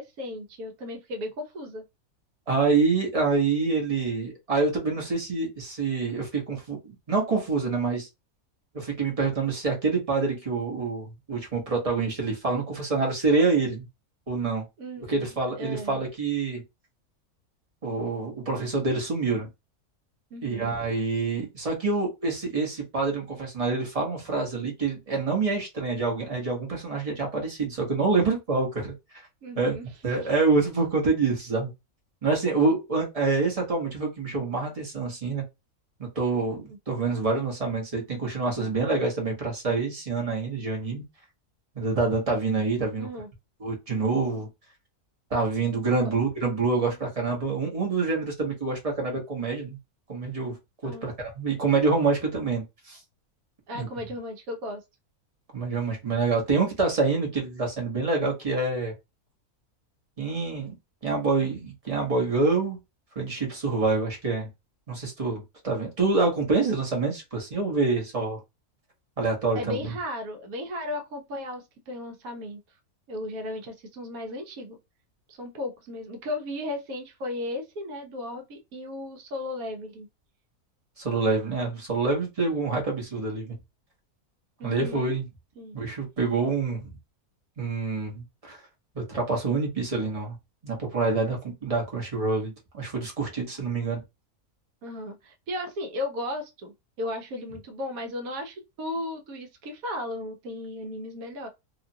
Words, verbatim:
recente. Eu também fiquei bem confusa. Aí, aí ele. Aí eu também não sei se, se eu fiquei confuso. Não confusa, né? Mas eu fiquei me perguntando se aquele padre que o, o, o último protagonista ele fala no confessionário seria ele ou não. Porque ele Hum, fala, ele é. fala que o, o professor dele sumiu, né? E Uhum. aí. Só que o, esse, esse padre no confessionário ele fala uma frase ali que é, não me é estranha, é de alguém, é de algum personagem que já tinha aparecido, só que eu não lembro qual, cara. É, Uhum. é, é uso por conta disso, sabe? Não é assim, o, o- é, esse atualmente foi o que me chamou mais atenção, assim, né? Eu tô, tô vendo vários lançamentos aí, tem continuações bem legais também pra sair esse ano ainda, de anime. Ainda Tá, tá vindo aí, tá vindo Uhum. o- de novo, tá vindo Gran Blue, Gran Blue eu gosto pra caramba. Um, um dos gêneros também que eu gosto pra caramba é comédia, né? Comédia eu curto pra Ah, caramba. E comédia romântica também. ah, comédia romântica eu gosto. Comédia romântica bem legal. Tem um que tá saindo, que ele tá saindo bem legal, que é Quem, quem é a Boy, quem é a Boy Girl Friendship Survival, acho que é. Não sei se tu, tu tá vendo. Tu acompanha esses lançamentos, tipo assim, ou vê só aleatório É bem também? raro, é bem raro eu acompanhar os que têm lançamento. Eu geralmente assisto uns mais antigos. São poucos mesmo. O que eu vi recente foi esse, né, do Orb e o Solo Leveling. Solo Leveling, né? Solo Leveling pegou um hype absurdo ali, velho. Ali Uhum. foi. O Sim. bicho pegou um. um ultrapassou o One Piece ali no, na popularidade da, da Crunchyroll. Acho que foi dos curtidos, se não me engano. Aham. Pior assim, eu gosto, eu acho ele muito bom, mas eu não acho tudo isso que falam. Tem animes melhor.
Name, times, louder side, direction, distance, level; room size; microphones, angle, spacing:
voice 1, 0.0-1.8 14.8-16.0 20.3-20.8 29.4-30.3 36.5-36.8 43.0-43.3 50.8-51.1 53.7-54.8 69.5-72.6 73.1-74.8 75.3-80.1 84.6-85.1 85.6-85.8 94.8-101.5, left 1 dB, 70° right, 1.2 m, -35 dB
voice 2, 2.5-8.1 8.7-13.9 14.3-14.6 15.1-16.6 17.8-19.5 20.4-28.9 29.6-29.8 30.0-31.7 32.2-35.4 36.0-41.0 41.7-43.1 43.6-44.5 45.3-49.8 50.1-50.6 50.8-53.0 53.7-53.9 55.5-58.9 60.2-60.7 61.0-62.8 63.1-64.5 64.9-68.4 69.2-69.8 81.0-83.6 84.6-85.3 85.7-86.9 87.6-88.6 88.9-90.4 90.6-94.0, right 4 dB, 25° right, 0.9 m, -26 dB
3.0 x 2.3 x 2.7 m
omnidirectional pair, 1.6 m